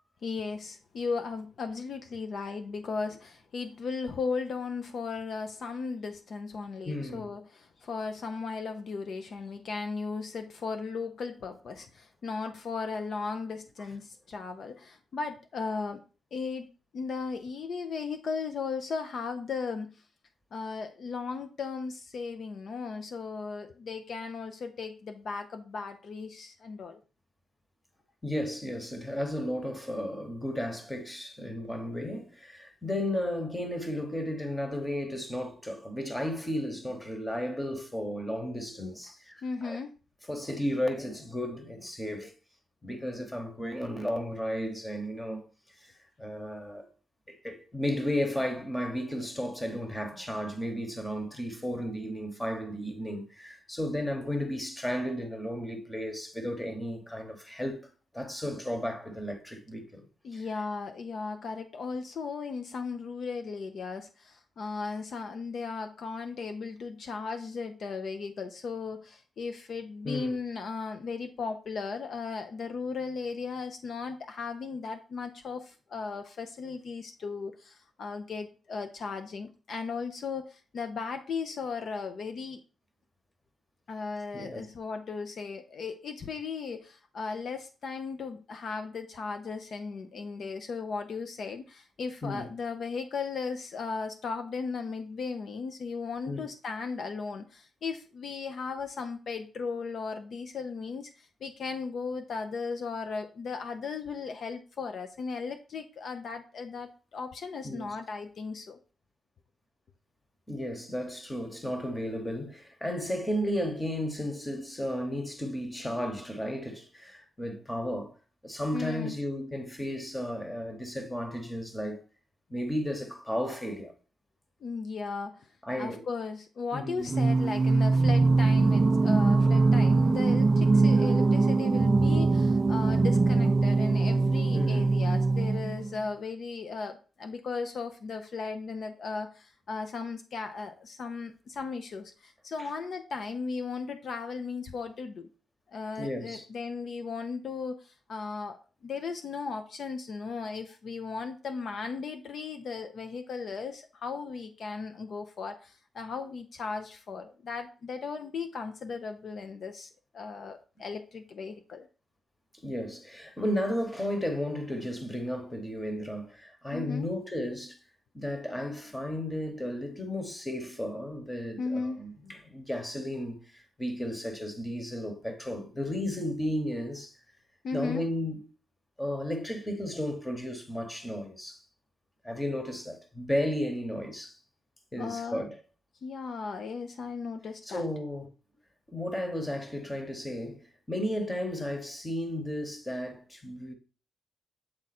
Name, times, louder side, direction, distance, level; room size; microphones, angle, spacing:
voice 1, 0.2-16.0 16.3-16.7 16.9-20.0 20.5-27.0 39.4-39.9 60.2-82.6 83.9-108.8 118.7-119.1 124.6-125.5 125.8-145.3 145.7-161.9 166.7-167.1 171.6-172.0 177.6-178.1 185.0-185.4 186.0-187.9, left 4 dB, 60° left, 0.6 m, -36 dB
voice 2, 6.8-7.3 28.2-39.8 40.3-42.3 42.8-45.5 45.8-45.9 46.2-46.9 47.3-57.9 58.1-60.1 60.3-60.4 70.0-70.4 84.3-84.7 92.2-92.5 96.3-96.5 107.6-108.0 110.5-118.1 118.4-122.0 122.5-123.9 125.6-126.1 126.7-127.1 134.5-135.0 146.0-146.5 162.6-167.8 168.1-177.2 177.7-178.4 179.0-181.6 182.2-184.4 184.9-185.6 187.6-188.3 188.9-193.7, left 1 dB, 10° left, 1.1 m, -34 dB
Singing, 127.1-136.0, right 3 dB, 30° right, 0.3 m, -22 dB
7.6 x 3.7 x 4.2 m
cardioid pair, 120°, 0 cm